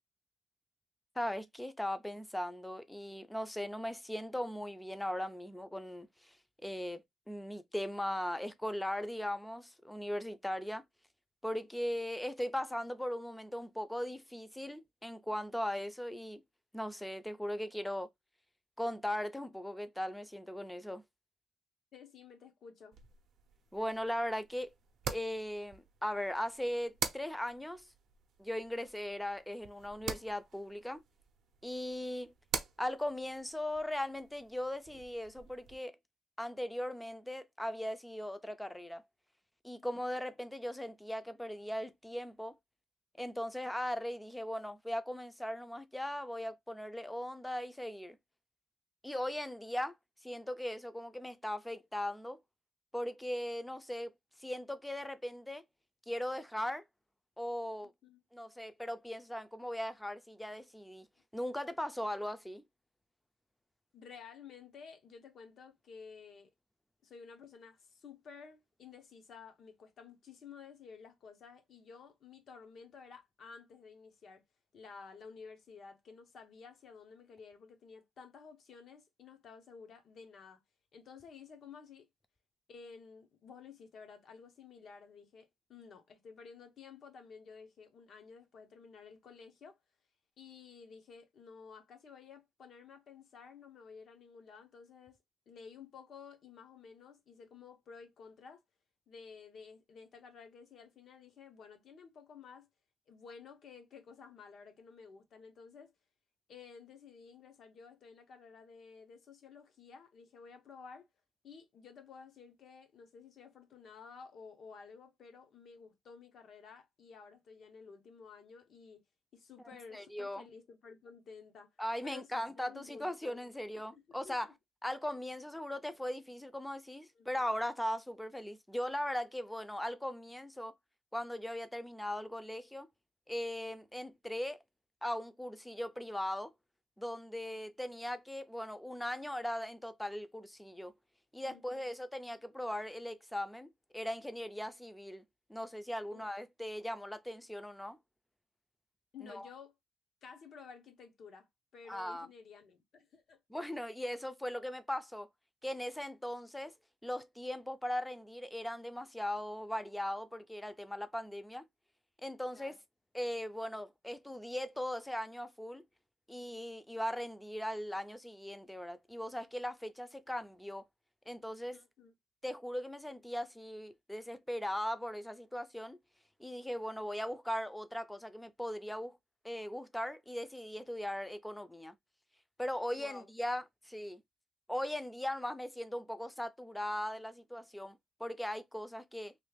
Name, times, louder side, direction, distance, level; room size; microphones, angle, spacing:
voice 1, 1.2-6.4 6.6-10.8 11.4-16.4 16.7-18.1 18.8-21.0 23.7-24.7 25.1-27.9 28.4-31.0 31.6-32.3 32.8-35.9 36.4-39.0 39.6-42.5 43.2-48.2 49.0-50.0 50.2-52.4 52.9-54.1 54.4-55.6 56.1-56.8 57.4-57.9 58.3-61.1 61.3-62.6 119.9-120.5 121.8-124.5 124.8-130.7 131.1-132.9 133.3-134.6 135.0-136.5 137.0-140.9 141.3-145.2 145.5-148.0 149.2-149.5 151.9-152.3 153.5-155.3 155.6-156.7 157.0-161.7 162.2-162.8 163.1-165.8 166.3-170.9 171.3-171.8 172.4-176.0 176.4-179.2 179.4-181.9 182.6-184.2 184.7-189.3, left 1 dB, 5° left, 0.4 m, -39 dB
voice 2, 21.9-22.9 58.0-58.2 63.9-66.5 67.0-74.4 74.7-80.6 80.9-82.1 82.7-89.8 90.4-95.2 95.5-98.6 99.1-102.7 103.1-105.9 106.5-111.1 111.4-119.0 119.3-121.7 122.0-123.4 123.9-124.5 127.1-127.5 141.4-141.8 146.1-146.3 149.1-149.7 150.2-151.5 151.7-153.4 162.5-162.8 171.7-172.1 182.9-183.3, left 5 dB, 65° left, 0.9 m, -53 dB
sound 1, 22.9-35.8, right 7 dB, 75° right, 0.5 m, -45 dB
3.1 x 2.3 x 3.2 m
cardioid pair, 135°, 0 cm